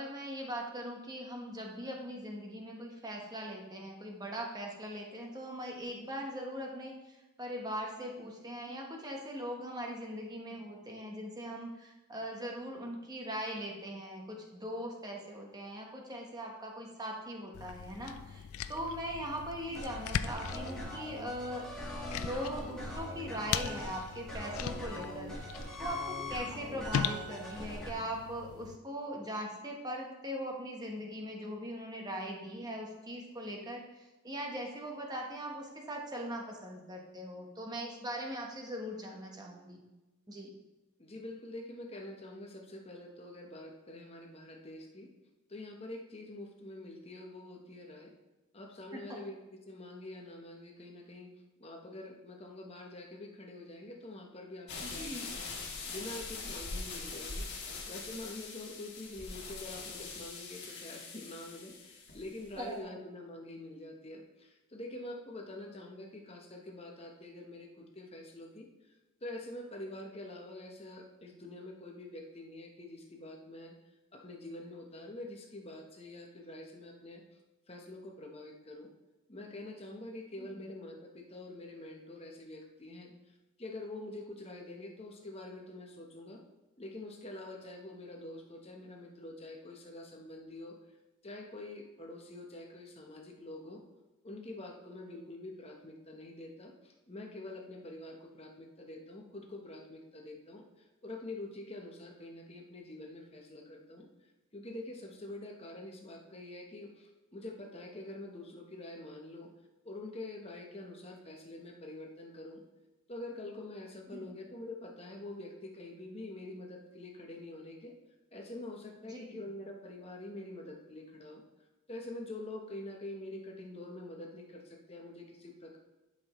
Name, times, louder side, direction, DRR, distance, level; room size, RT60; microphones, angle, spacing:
voice 1, 0.0-21.7 22.0-25.3 25.8-39.8 40.3-40.5 48.9-49.2 54.8-55.3 62.6-62.9 80.4-80.6 114.1-114.4 119.1-119.4, equal, 20° right, 0 dB, 1.1 m, -40 dB
sound 1, 17.5-28.8, left 8 dB, 75° left, 0.3 m, -40 dB
sound 2, 19.7-27.9, left 1 dB, 5° left, 1.5 m, -42 dB
voice 2, 41.0-45.1 45.5-48.1 48.5-49.4 49.7-51.3 51.6-55.5 55.8-68.9 69.2-73.7 74.1-77.2 77.7-78.9 79.3-86.4 86.8-90.8 91.2-93.8 94.2-100.6 101.0-104.1 104.5-109.5 109.8-112.6 113.1-117.9 118.3-121.4 121.9-125.8, left 2 dB, 25° left, 1 dB, 1.0 m, -46 dB
sound 3, 54.7-62.6, left 4 dB, 50° left, 1.6 m, -43 dB
11.0 x 5.8 x 3.1 m, 1.1 s
head